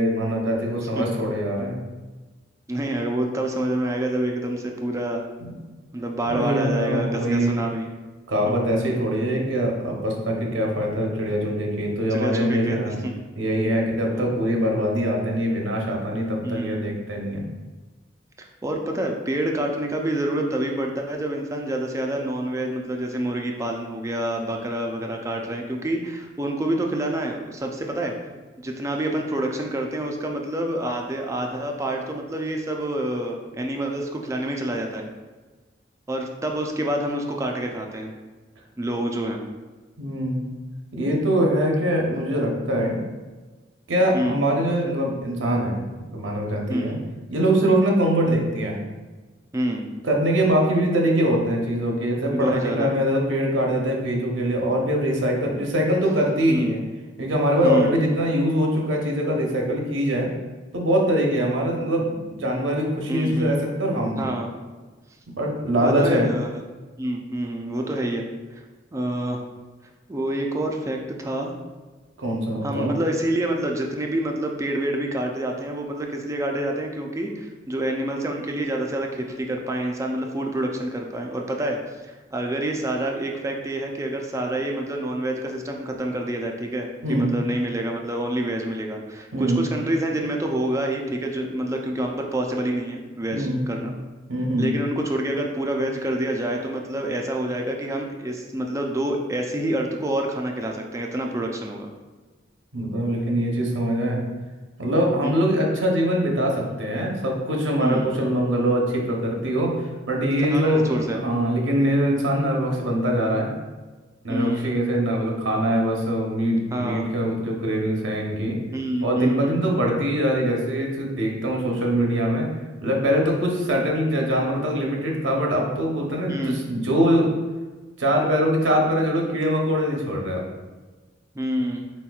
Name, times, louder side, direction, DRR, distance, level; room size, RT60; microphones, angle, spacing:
voice 1, 0.0-1.8 5.4-5.5 6.3-7.6 8.3-13.0 13.4-17.4 40.0-40.4 40.9-43.0 43.9-47.0 47.3-48.8 50.0-56.8 57.2-60.3 60.7-64.3 65.4-66.3 72.2-73.0 87.0-87.3 89.3-89.6 93.3-93.6 94.3-94.7 102.7-104.2 104.8-113.5 114.2-118.6 119.0-122.5 122.8-127.3 128.0-130.4, equal, 85° right, 0 dB, 0.9 m, -23 dB
voice 2, 2.7-5.2 5.9-7.9 12.1-13.1 14.0-14.2 16.4-16.9 18.4-28.1 28.6-35.0 36.1-38.1 38.8-39.4 44.1-44.4 46.7-47.0 49.5-49.9 52.3-52.9 56.5-56.7 57.6-57.9 63.1-63.5 64.2-64.5 65.8-66.5 67.0-68.2 68.9-69.4 70.1-71.5 72.6-93.9 94.6-101.9 105.2-105.3 107.8-108.1 110.5-111.2 114.3-114.7 116.7-117.1 118.7-119.6 126.3-126.6 131.3-131.9, right 1 dB, 15° right, 1 dB, 0.4 m, -27 dB
4.3 x 4.3 x 2.3 m, 1.3 s
head